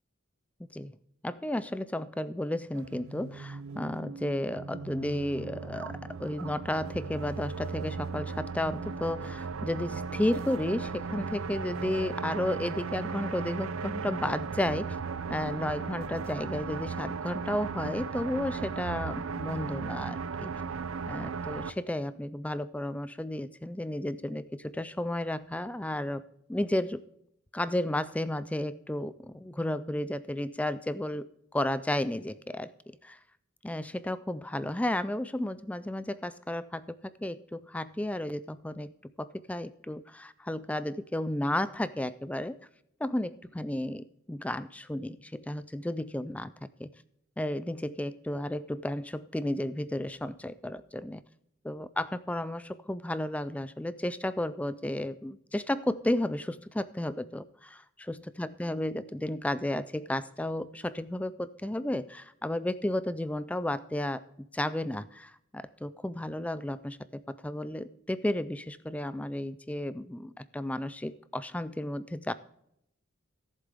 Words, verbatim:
জি। আপনি আসলে চমৎকার বলেছেন কিন্তু। আ যে অ যদি আ ওই নয়টা থেকে বা দশটা থেকে সকাল সাতটা অন্তত যদি স্থির করি, সেখান থেকে যদি আরো এদিকে এক ঘন্টা, ওদিকে এক ঘন্টা বাদ যায়, আ নয় ঘন্টার জায়গায় যদি সাত ঘন্টাও হয়, তবুও সেটা মন্দ না আরকি। আ তো সেটাই আপনি খুব ভালো পরামর্শ দিয়েছেন যে নিজের জন্য কিছুটা সময় রাখা আর নিজের কাজের মাঝে, মাঝে একটু ঘোরাঘুরি যাতে রিচার্জেবল করা যায় নিজেকে আরকি। হ্যাঁ, সেটাও খুব ভালো। হ্যাঁ, আমি অবশ্য মজ মাঝে, মাঝে কাজ করার ফাঁকে, ফাঁকে একটু হাঁটি আর ওই যে তখন একটু কফি খাই, একটু হালকা যদি কেউ না থাকে একেবারে, তখন একটুখানি গান শুনি। সেটা হচ্ছে যদি কেউ না থাকে। এই নিজেকে একটু আরেকটু প্রাণশক্তি নিজের ভিতরে সঞ্চয় করার জন্যে। তো আপনার পরামর্শ খুব ভালো লাগলো আসলে। চেষ্টা করব যে উম চেষ্টা করতেই হবে, সুস্থ থাকতে হবে তো। সুস্থ থাকতে হবে যতদিন কাজে আছি, কাজটাও সঠিকভাবে করতে হবে। আবার ব্যক্তিগত জীবনটাও বাদ দেয়া যাবে না। আ তো খুব ভালো লাগলো আপনার সাথে কথা বলতে পেরে। বিশেষ করে আমার এই যে উম একটা মানসিক অশান্তির মধ্যে যা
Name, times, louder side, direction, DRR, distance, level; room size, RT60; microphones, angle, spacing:
voice 1, 0.6-0.9 1.2-15.0 15.3-20.5 21.1-26.2 26.5-27.0 27.5-31.3 31.5-32.7 33.0-33.2 33.6-38.9 39.2-42.5 43.0-46.9 47.4-51.2 51.6-72.3, left 1 dB, 5° left, 15 dB, 0.3 m, -33 dB
sound 1, 2.7-21.7, right 5 dB, 80° right, 0.5 m, -36 dB
16.5 x 7.5 x 3.5 m, 0.75 s
head